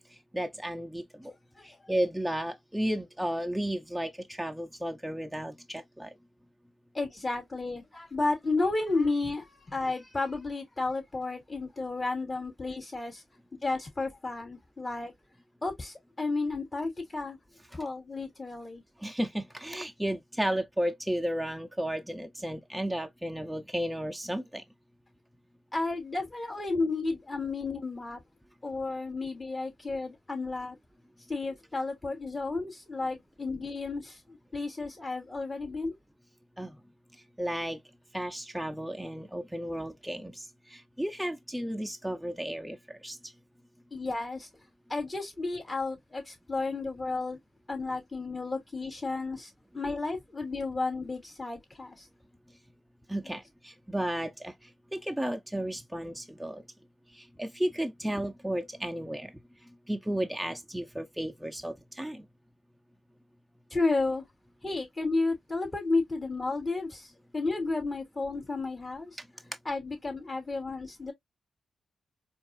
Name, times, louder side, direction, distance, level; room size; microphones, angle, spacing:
voice 1, 0.1-1.3 1.6-6.1 19.0-24.6 36.6-36.8 37.1-37.8 38.1-43.3 52.5-52.6 53.1-56.7 57.1-62.3 69.2-69.6, right 1 dB, 5° right, 0.8 m, -34 dB
voice 2, 6.9-13.2 13.6-15.1 15.6-17.4 17.7-18.8 25.7-28.2 28.6-30.8 31.3-35.9 43.9-44.5 44.9-47.4 47.7-52.1 53.2-53.3 63.7-64.3 64.6-69.2 69.6-71.1, left 3 dB, 30° left, 3.0 m, -32 dB
4.5 x 2.7 x 2.6 m
hypercardioid pair, 40°, 0 cm